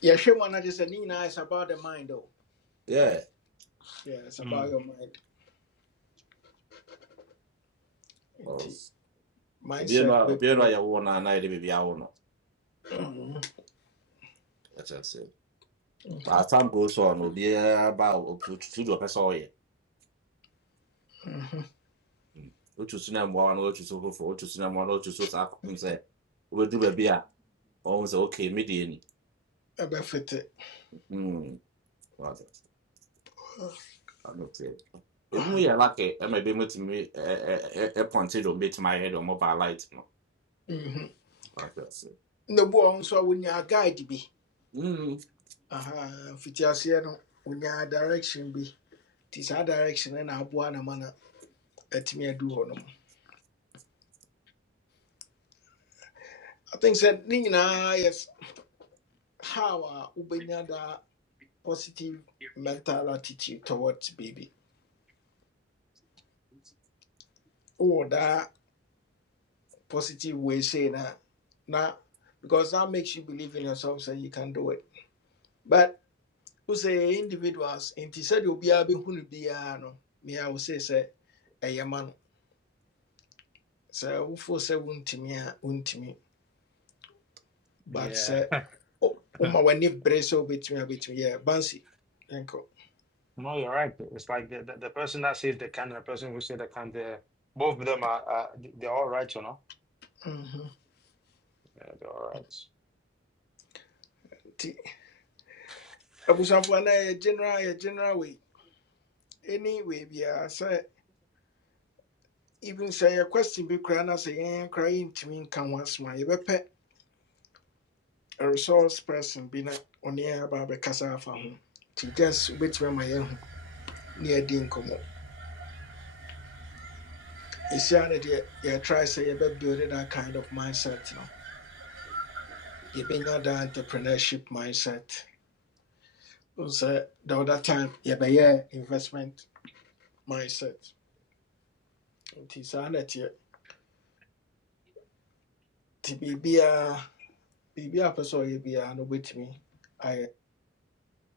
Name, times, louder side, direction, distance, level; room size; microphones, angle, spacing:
voice 1, 0.0-2.2 3.9-5.1 6.7-7.0 8.4-8.8 9.6-10.8 12.8-13.5 16.0-16.4 17.2-17.3 21.2-21.7 25.2-25.3 29.8-30.8 33.4-33.9 35.3-35.6 40.7-41.1 41.6-41.7 42.5-44.3 45.7-47.2 47.5-48.7 49.3-51.1 51.9-52.9 56.2-58.5 59.4-61.0 61.6-62.2 62.6-64.5 67.8-68.5 69.9-71.1 71.7-72.0 72.4-74.8 75.7-75.9 76.7-79.9 80.2-81.1 81.6-82.1 83.9-86.1 87.9-88.5 89.0-91.8 92.3-92.6 100.2-100.7 104.6-105.0 105.6-105.8 106.3-108.3 109.4-110.8 112.6-116.6 118.4-121.6 122.0-123.4 124.2-125.0 127.7-131.3 132.9-135.2 136.6-139.3 140.3-140.7 142.4-143.3 146.0-147.1 147.8-149.5 150.0-150.3, left 5 dB, 60° left, 0.5 m, -28 dB
voice 2, 2.9-3.2 8.5-8.9 9.8-12.1 14.9-15.3 16.3-19.5 22.4-22.5 22.8-26.0 26.5-27.2 27.8-29.0 31.1-31.6 32.2-32.4 34.2-34.8 35.3-40.0 41.6-42.1 44.7-45.2, right 4 dB, 55° right, 0.5 m, -27 dB
voice 3, 4.4-4.7 60.3-60.5 62.4-62.5 87.9-88.6 89.4-89.5 93.4-97.2 97.6-99.6 101.8-102.7 105.7-106.3 132.1-132.2 146.3-146.4, equal, 5° right, 0.4 m, -34 dB
sound 1, 122.0-134.1, right 2 dB, 80° right, 1.0 m, -43 dB
3.0 x 2.9 x 3.8 m
head